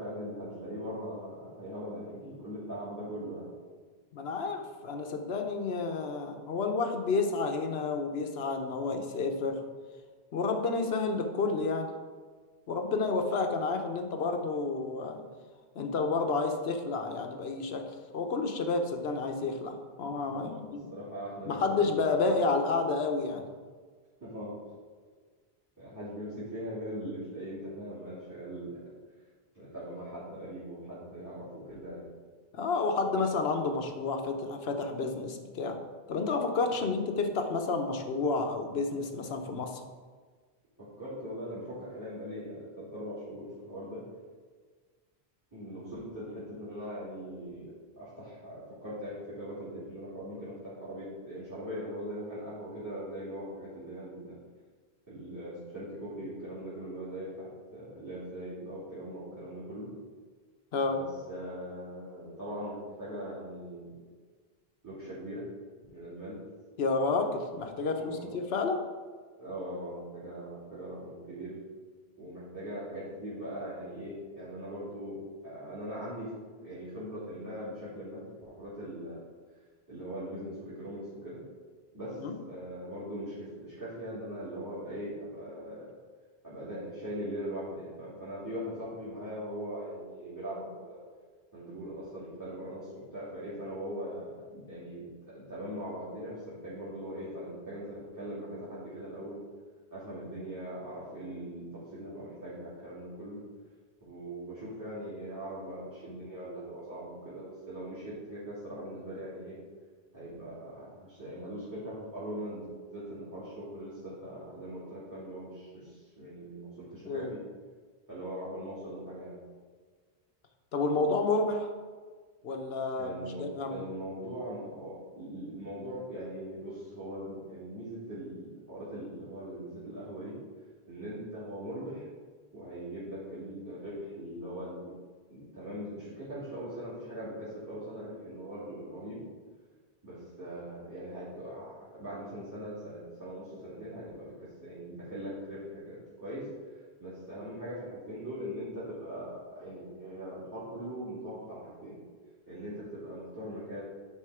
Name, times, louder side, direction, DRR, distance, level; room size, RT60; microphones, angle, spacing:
voice 1, 0.0-3.5 20.2-22.3 24.2-24.5 25.8-28.8 29.5-32.1 36.7-36.9 41.0-44.0 45.5-47.7 48.0-54.3 55.1-59.9 60.9-64.0 64.8-65.4 65.9-66.4 67.8-68.3 69.4-71.6 72.2-76.3 76.6-79.2 79.9-81.4 81.9-82.2 82.5-85.9 86.4-91.0 91.5-95.0 95.3-99.4 99.9-103.4 104.0-109.6 110.1-117.4 118.1-119.4 122.9-130.4 130.9-132.1 132.5-134.9 135.3-139.2 140.0-146.5 147.0-152.0 152.5-153.8, equal, 20° right, -11 dB, 2.7 m, -41 dB
voice 2, 4.1-9.6 10.3-11.9 12.7-15.2 15.7-20.9 21.5-23.5 32.5-35.8 36.1-39.8 60.7-61.0 66.8-68.8 82.2-82.4 117.1-117.3 120.7-121.7 122.4-123.8, left 3 dB, 75° left, 5 dB, 1.1 m, -30 dB
10.0 x 4.2 x 4.8 m, 1.5 s
omnidirectional pair, 1.1 m